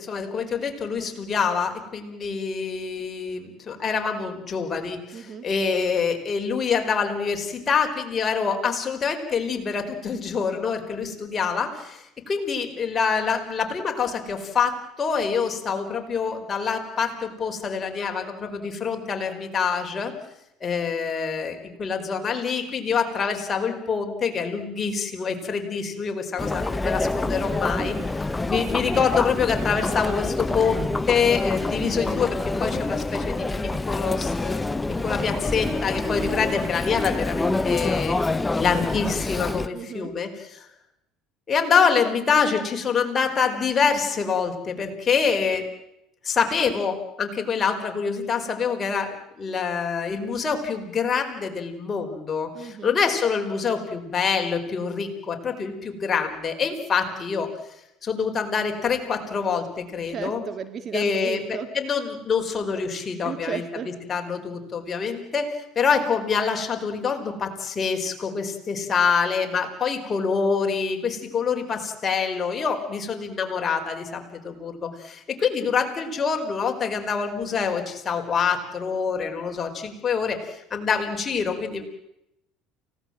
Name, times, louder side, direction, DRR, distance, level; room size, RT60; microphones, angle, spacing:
voice 1, 0.1-3.4 3.8-5.0 5.4-11.7 12.3-14.7 15.0-17.1 17.4-18.2 18.6-20.1 20.6-21.5 21.8-28.0 28.5-30.2 30.5-32.3 32.6-33.2 33.9-34.6 35.0-38.2 38.5-40.3 41.5-44.5 44.8-45.6 46.4-49.1 49.4-52.5 52.8-55.7 56.0-57.5 58.1-59.6 59.9-60.4 60.9-63.6 64.1-65.4 65.8-67.3 67.8-74.0 74.6-74.7 75.4-79.7 80.0-80.4 80.7-81.8, left 6 dB, 35° left, 4 dB, 4.8 m, -25 dB
voice 2, 5.1-5.5 27.8-28.0 39.7-40.1 52.5-52.9 60.1-61.7 63.2-63.9, right 7 dB, 40° right, 10 dB, 2.0 m, -34 dB
Chatter, 26.4-39.7, left 2 dB, 15° left, 0.8 m, -27 dB
29.0 x 17.5 x 7.5 m, 0.85 s
hypercardioid pair, 65°, 0 cm